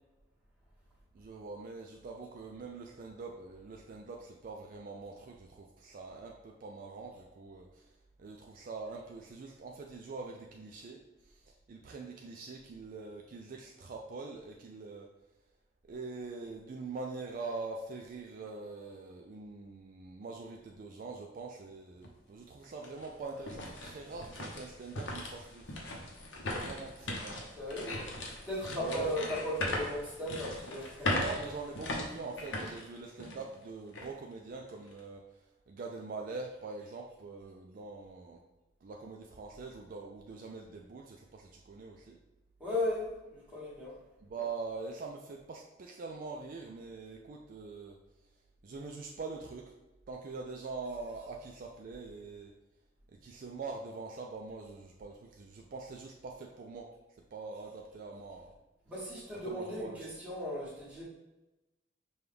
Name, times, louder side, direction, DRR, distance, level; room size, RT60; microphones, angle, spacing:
voice 1, 1.1-7.9 8.2-15.1 15.8-25.7 26.4-27.4 28.8-29.1 31.1-38.4 38.8-42.2 44.2-48.0 48.6-49.7 50.1-52.5 53.1-56.9 57.3-58.5 59.4-60.1, right 3 dB, 45° right, 0 dB, 0.3 m, -44 dB
sound 1, 22.0-22.1 22.6-33.5 33.9-34.1 34.7-35.0, left 1 dB, 85° left, 0.8 m, -38 dB
voice 2, 27.6-28.0 28.5-31.2 42.6-44.0 58.8-61.0, left 1 dB, 10° right, -8 dB, 1.2 m, -36 dB
5.4 x 2.3 x 3.3 m, 1.0 s
head